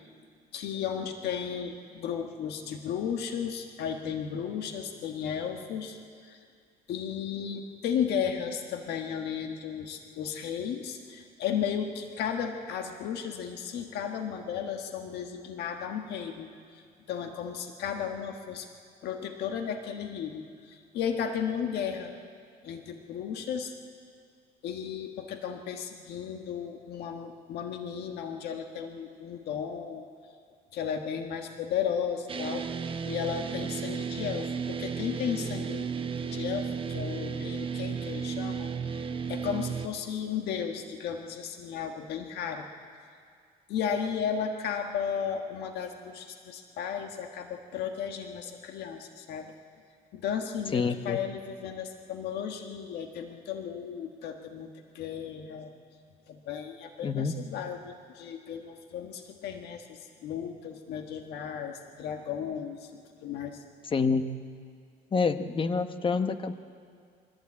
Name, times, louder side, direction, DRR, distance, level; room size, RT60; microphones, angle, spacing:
voice 1, 0.5-6.4 6.9-18.7 19.0-22.1 22.6-23.7 24.6-30.1 30.7-32.7 33.0-35.9 36.2-42.7 43.7-49.5 50.1-54.7 54.9-55.7 56.3-63.6, left 7 dB, 75° left, 5 dB, 1.5 m, -34 dB
sound 1, 32.3-39.9, right 6 dB, 30° right, 1.1 m, -34 dB
voice 2, 50.7-51.2 57.0-57.3 63.9-64.2 65.1-66.5, left 5 dB, 30° left, 9 dB, 1.1 m, -27 dB
23.0 x 16.5 x 8.6 m, 2.2 s
cardioid pair, 110°, 17 cm